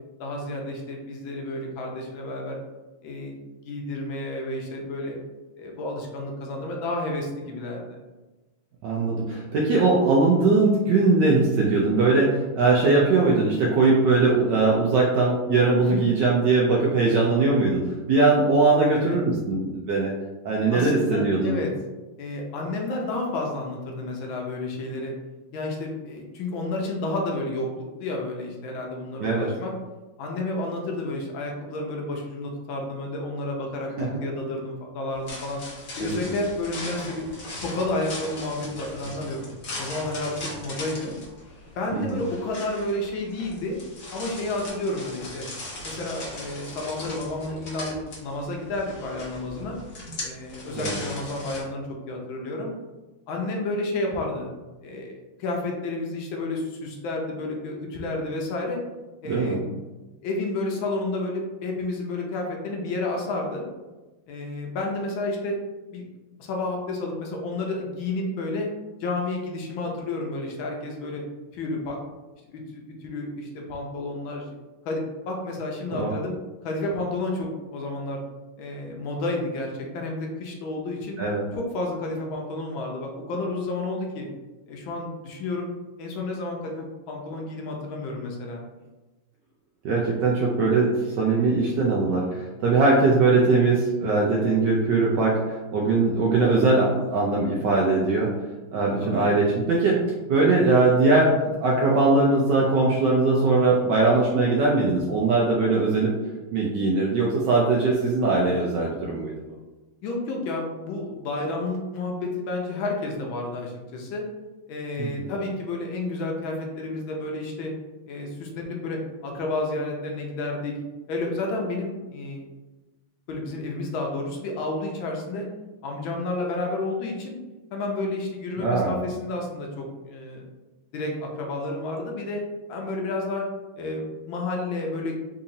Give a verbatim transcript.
Daha ziyade, işte, bizleri, böyle, kardeşimle beraber, eee, giydirmeye ve, işte, böyle, eee, bu alışkanlığı kazandırmaya daha hevesli gibilerdi. Anladım. Peki o alındığın gün ne hissediyordun? Böyle, eee, şey yapıyor muydun, işte, koyup böyle, eee, uzaktan yarın bunu giyeceğim diye bakıp heyecanlanıyor muydun? Bir an o ana götürür müsün beni? Hani, neler Aslında hissediyordun? evet. Eee, annemler daha fazla anlatırdı mesela böyle şeyleri. Ya, işte, eee, çünkü onlar için daha da böyle yokluktu ya, böyle, işte, herhâlde bunlara Evet. ulaşmak. Annem hep anlatırdı böyle, işte, ayakkabılarımı böyle başucumda tutardım, öyle onlara bakarak uykuya dalırdım fa dalardım falan. Bir de Evet. sürekli hep böyle nedense bir tokalı ayakkabı muhabbeti zaten anlamıyorum. O zaman, hani, hava çok modaydı. Hı Ben de böyle hı. o kadar böyle şey değildi ama şeyi hatırlıyorum böyle, işte, mesela, eee, sabahları babamla illa namaza giderdik bayram namazına. Eee, özellikle Ramazan bayramlarını çok iyi hatırlıyorum. Annem böyle şey yapardı, eee, kıyafetlerimizi, işte, böyle süslerdi, böyle, eee, ütülerdi vesaire. Değil mi? Eee, evin böyle salonunda böyle hepimizin böyle kıyafetlerini bir yere asardı. Eee, ben de mesela, işte, bir sabah abdest alıp mesela onları giyinip böyle camiye gidişimi hatırlıyorum. Böyle, işte, herkes böyle pürü pak, işte, ütü ütülü, işte, pantolonlar, işte, kadi bak mesela şimdi hatırladım. Wow. Kadife pantolon çok o zamanlar, eee, modaydı gerçekten. Hem de kış da olduğu için Evet. çok fazla kadife pantolonum vardı. Bak o kadar uzun zaman oldu ki, eee, şu an düşünüyorum, en son ne zaman kadife pantolon giydiğimi hatırlamıyorum mesela. Gerçekten çok böyle samimi içten anılar. Tabii herkes böyle temiz, eee, dediğin gibi pür pak, o gün o güne özel a anlam ifade ediyor, eee, bütün Tabii. aile için. Peki, böyle, eee, diğer akrabalarınıza, komşularınıza sonra bayramlaşmaya gider miydiniz? Onlar da böyle özenip mi giyinirdi yoksa sadece sizin aileye özel bir durum muydu bu? Yok, yok ya, bu bayramlık muhabbeti bence herkeste vardı açıkçası. Hı Eee, hı. tabii ki böyle en güzel kıyafetlerimizle, böyle, işte, eee, süslenip böyle akraba ziyaretlerine giderdik. Öyle zaten benim, iii, böyle bizim evimiz daha doğrusu bir avlu içerisinde amcamlarla beraber olduğu için hemen böyle, işte, yürüme A! mesafesinde aslında çok, eee, direkt akrabalarım vardı. Bir de ben böyle biraz daha, eee, mahalle, böyle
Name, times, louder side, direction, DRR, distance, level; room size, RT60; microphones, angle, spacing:
voice 1, 0.2-2.6 3.0-3.4 3.7-5.2 5.6-8.0 15.8-16.1 18.9-19.2 20.7-21.7 22.2-25.1 25.5-29.7 30.2-35.6 36.0-37.3 37.6-39.4 39.8-41.1 41.7-43.8 44.1-45.5 45.8-49.8 50.2-52.7 53.3-54.5 54.8-58.8 59.2-59.6 60.2-63.7 64.3-65.6 65.9-66.1 66.4-68.7 69.0-71.2 71.5-72.0 72.5-74.4 74.8-76.3 76.6-78.2 78.6-81.2 81.5-84.3 84.7-85.7 86.0-88.6 99.0-99.4 110.0-114.2 114.7-117.7 118.1-120.8 121.1-122.4 123.3-125.5 125.8-127.4 127.7-130.4 130.9-132.4 132.7-133.5 133.8-135.2, left 2 dB, 75° left, 0 dB, 1.3 m, -31 dB
voice 2, 8.8-20.1 20.4-21.6 29.2-29.5 34.0-34.1 36.0-36.2 41.9-42.2 50.8-51.0 59.3-59.6 75.9-76.1 81.2-81.4 89.8-98.3 98.7-100.0 100.3-106.1 106.5-109.3 115.0-115.1 128.6-129.0, right 3 dB, 75° right, -3 dB, 1.0 m, -21 dB
sound 1, 35.1-51.6, left 2 dB, 55° left, 1.3 m, -39 dB
4.0 x 2.8 x 2.6 m, 1.1 s
omnidirectional pair, 2.4 m